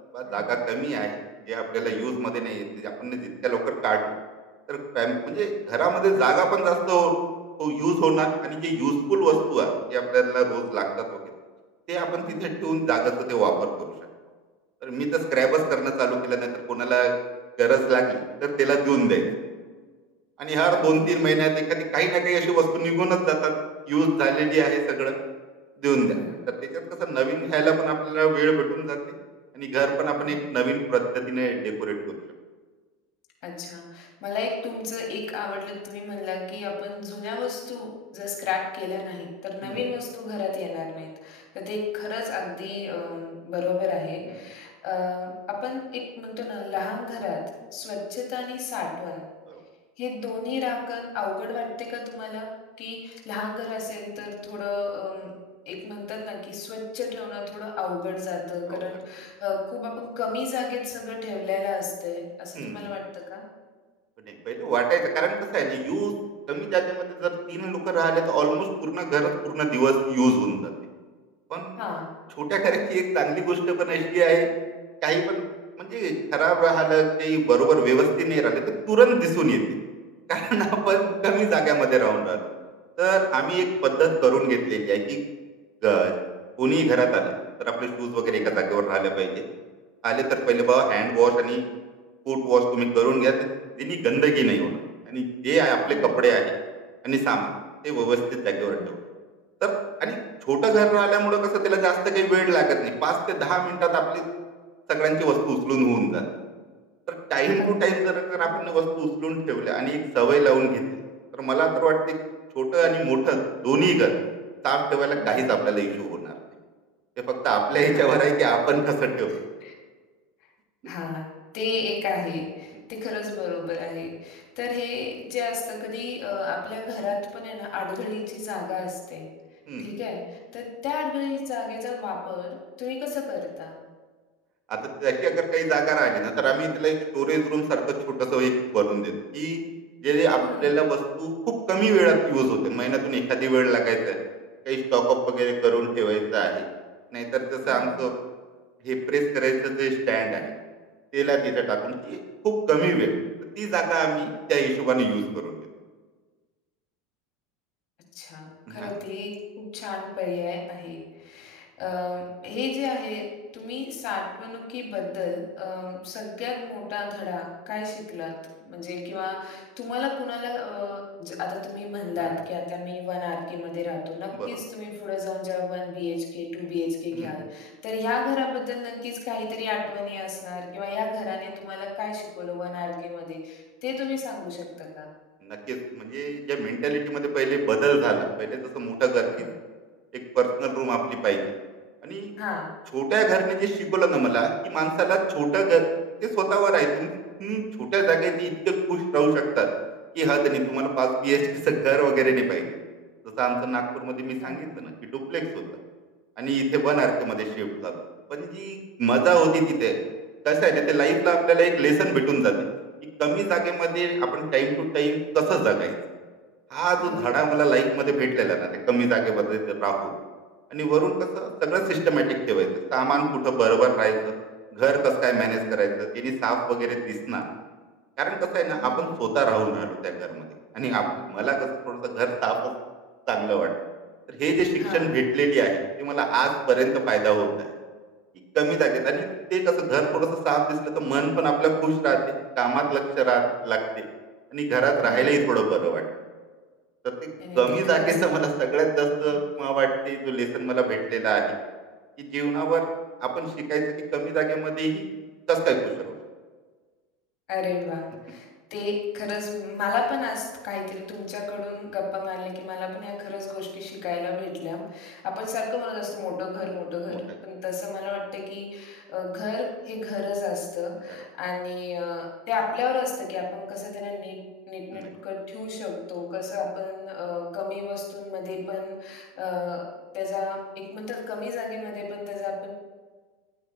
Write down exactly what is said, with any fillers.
बा जागा कमी आहे, जे आपल्याला यूजमध्ये नाही येत, ते आपण जितक्या लवकर काढलं, तर फॅम म्हणजे घरामध्ये जागा पण जास्त हो- तो यूज होणार आणि जे युजफुल वस्तू आहे, जे आपल्याला रोज लागतात वगैरे, ते आपण तिथे ठेवून जागाचा ते वापर करू शकतो. तर मी तर स्क्रॅबच करणं चालू केलं, नाहीतर कोणाला गरज लागली, तर त्याला देऊन द्यायचं. आणि हर दोन तीन महिन्यात एखादी काही ना काही अशी वस्तू निघूनच जातात. यूज झालेली आहे सगळं, देऊन द्या. तर त्याच्यात कसं नवीन घ्यायला पण आपल्याला वेळ भेटून जाते आणि घर पण आपण एक नवीन पद्धतीने डेकोरेट करू शकतो. अच्छा. मला एक तुमचं एक आवडलं तुम्ही म्हणला, की आपण जुन्या वस्तू जर स्क्रॅप केल्या नाहीत, तर हं, नवीन वस्तू घरात येणार नाहीत. तर ते खरंच अगदी अ, बरोबर आहे. अ, आपण एक म्हणतो ना, लहान घरात स्वच्छता आणि साठवण बरोबर. हे दोन्ही राखण अवघड वाटते का तुम्हाला? की लहान घर असेल तर थोडं अं, एक म्हणतात ना, की स्वच्छ ठेवणं थोडं अवघड जातं कारण अवघड. अ, खूप आपण कमी जागेत सगळं ठेवलेलं असतंय, असं तुम्हाला हं. वाटतं का? पण एक पहिले वाटायचं, कारण कसं आहे ना, यूज कमी जागेमध्ये जर तीन लोकं राहिले, तर ऑलमोस्ट पूर्ण घरच पूर्ण दिवस यूज होऊन जाते. पण हां. छोट्या घराची एक चांगली गोष्ट पण अशी आहे, काही पण म्हणजे खराब राहिलं, काही बरोबर व्यवस्थित नाही राहिलं, तर तुरंत दिसून येते. कारण आपण कमी जागेमध्ये राहून राहिलो. तर आम्ही एक पद्धत करून घेतलेली आहे, की ग कोणीही घरात आलं, तर आपले शूज वगैरे एका जागेवर राहिले पाहिजे. आले तर पहिले बाबा हँड वॉश आणि फूट वॉश तुम्ही करून घ्या. ज्यांनी गंदगी नाही होणार आणि जे आहे आपले कपडे आहे आणि सामान, ते व्यवस्थित जागेवर ठेवा. तर आणि छोटं घर राहिल्यामुळं कसं, त्याला जास्त काही वेळ लागत नाही. पाच ते दहा मिनिटात आपली सगळ्यांची वस्तू उचलून होऊन जाते. तर टाईम टू टाईम जर जर आपण वस्तू उचलून ठेवल्या आणि एक सवय लावून घेतली, तर मला तर वाटते छोटं आणि मोठं दोन्ही घर साफ ठेवायला काहीच आपल्याला इश्यू होणार नाही. ते फक्त आपल्या ह्याच्यावर आहे, की आपण कसं ठेवतो. हां, ते एक आहे. ते खरंच बरोबर आहे. तर हे जे असतं कधी अ, आपल्या घरात पण आहे ना अडगळीची जागा असते, हं. ठीक आहे. तर त्या अडगळीच्या जागेचा वापर तुम्ही कसं करता? आता त्याची अगर काही जागा राहिली ना, तर आम्ही त्याला एक स्टोरेज रूम सारखं छोटंसं एक बनवून देतो, की जे जे हं, आपल्याला वस्तू खूप कमी वेळात यूज होते. महिन्यातून एखादी वेळ लागायचा आहे. काही स्टॉकअप वगैरे करून ठेवायचं आहे. नाहीतर जसं हं. आमचं हे प्रेस करायचं जे स्टँड आहे, त्याला तिथे टाकून, की खूप कमी वेळ. तर ती जागा आम्ही त्या हिशोबाने यूज करून घेतो. अच्छा. खरं हां. ते एक खूप छान पर्याय आहे. अ, हे जे आहे तुम्ही साठवणुकीबद्दल अ, सगळ्यात मोठा धडा काय शिकलात? म्हणजे किंवा तुम्हाला कुणाला अ, ज आता तुम्ही म्हणलात, हां. की आता मी वन आर-केमध्ये राहतो. नक्कीच बरोबर. तुम्ही पुढे जाऊन जेव्हा वन बी-एच-के, टू बी-एच-के हं, घ्याल, हं. तर ह्या घराबद्दल नक्कीच काहीतरी आठवणी असणार किंवा या घराने तुम्हाला काय शिकवलं वन आर-केमध्ये ते तुम्ही सांगू शकता का? नक्कीच. म्हणजे ज्या मेंटॅलिटीमध्ये पहिले बदल झाला. पहिले जसं मोठं घर, की हं. एक पर्सनल रूम आपली पाहिजे. आणि हां. छोट्या घरने जे शिकवलं ना मला, की माणसाला छोटं घर ते स्वतःवर आहे. तुम्ही छोट्या जागेत इतके खुश राहू शकतात, की हद नाही. तुम्हाला पाच बी-एच-केचं घर वगैरे नाही पाहिजे. जसं आमचं नागपूरमध्ये मी हं. सांगितलं ना, की डुप्लेक्स होतं आणि इथे वन आर-केमध्ये शिफ्ट झालो. पण जी मजा होती तिथे, कसं आहे ना, ते लाईफला आपल्याला एक लेसन भेटून जाते, की कमी जागेमध्ये आपण टाईम टू टाईम कसं जगायचं. हा जो हं. धडा मला लाईफमध्ये भेटलेला ना, त्या कमी जागेमध्ये ते राहून, आणि वरून कसं सगळं सिस्टमॅटिक ठेवायचं. सामान कुठं बरोबर राहायचं, घर कसं काय मॅनेज करायचं, त्यांनी साफ वगैरे दिसणार. कारण कसं आहे ना, आपण स्वतः राहून राहिलो त्या घरमध्ये आणि आप मला कसं थोडंसं घर साफच चांगलं वाटतं. तर हे जे शिक्षण हां. भेटलेली आहे, ते मला आजपर्यंत फायदा होत आहे, की कमी जागेत. आणि ते कसं घर थोडंसं साफ दिसलं, तर मन पण आपलं खुश राहते, कामात लक्ष राहत लागते आणि घरात हं. राहायलाही थोडं बरं वाटतं. तर ते नाही, ते कमी खरंच जागेचं मला सगळ्यात जास्त मला वाटते, जो लेसन मला भेटलेला आहे, की जीवनावर आपण शिकायचं, की कमी जागेमध्येही कसं काय खुश राहू शकतो. अरे वाह! ते खरंच मला पण आज काहीतरी तुमच्याकडून गप्पा मारल्या, की मला पण ह्या खरंच गोष्टी शिकायला भेटल्या. आपण सारखं म्हणत असतो मोठं घर, मोठं घर. मोठं पण तसं मला वाटतं, की अ, घर हे घरच असतं घर. आणि अ, ते आपल्यावर असतं, की आपण कसं त्याला नीट नक्की. नीटनेटकं ठेवू शकतो. कसं आपण अ, कमी वस्तूंमध्ये पण अ, त्याचा एक म्हणतात कमी जागेमध्ये पण त्याचा आपण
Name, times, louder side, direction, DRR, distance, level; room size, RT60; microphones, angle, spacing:
voice 1, 0.1-1.2 1.5-4.1 4.7-7.1 7.6-11.2 11.9-13.7 14.8-17.1 17.6-19.2 20.4-23.5 23.9-25.1 25.8-26.2 26.7-29.0 29.5-31.9 39.6-39.8 58.7-58.8 62.6-62.9 64.3-66.1 66.5-70.7 71.5-71.8 72.4-74.5 75.0-75.4 75.8-79.6 80.3-82.5 83.0-85.2 85.8-86.1 86.6-87.3 87.6-89.4 90.0-91.6 92.3-93.5 93.8-94.8 95.1-96.4 97.0-97.5 97.8-99.0 99.6-99.7 100.0-100.2 100.5-104.2 104.9-106.2 107.3-110.8 111.3-112.0 112.6-114.1 114.6-116.3 117.4-119.3 129.7-129.9 134.7-139.6 140.0-144.2 144.7-146.6 147.1-148.1 148.8-150.5 151.1-152.2 152.4-153.1 153.6-155.6 158.7-158.9 174.4-174.5 177.1-177.3 185.4-189.5 190.4-191.4 192.0-192.3 192.9-195.8 196.2-197.1 197.4-199.7 200.1-202.8 203.4-205.6 206.4-208.0 208.3-209.9 210.4-212.5 213.2-215.9 216.7-220.1 220.7-224.3 224.7-227.4 228.2-230.4 230.7-232.6 233.3-233.7 234.3-237.7 238.5-244.0 244.5-246.0 247.5-251.6 252.2-252.8 253.2-253.8 254.1-255.1 255.5-256.1 267.1-267.2 274.9-275.1, right 5 dB, 50° right, 3 dB, 2.1 m, -23 dB
voice 2, 20.7-21.3 26.1-26.4 30.2-30.3 33.4-47.4 47.7-49.3 50.0-52.5 52.8-55.3 55.7-63.5 71.7-72.1 80.9-81.2 88.2-88.5 95.8-96.2 98.6-98.9 107.6-108.1 108.4-108.6 115.1-115.4 117.9-118.0 119.3-119.7 120.8-121.3 121.5-129.3 129.8-133.8 140.4-140.7 147.6-148.0 158.1-163.3 163.5-185.1 189.3-189.4 192.4-192.7 204.4-204.7 217.0-217.3 228.7-229.1 234.8-235.1 245.0-245.3 247.4-248.1 249.3-249.4 257.5-274.4 274.7-279.9 280.1-282.7, left 5 dB, 60° left, 1 dB, 2.9 m, -32 dB
17.0 x 8.8 x 2.3 m, 1.4 s
hypercardioid pair, 85°, 0 cm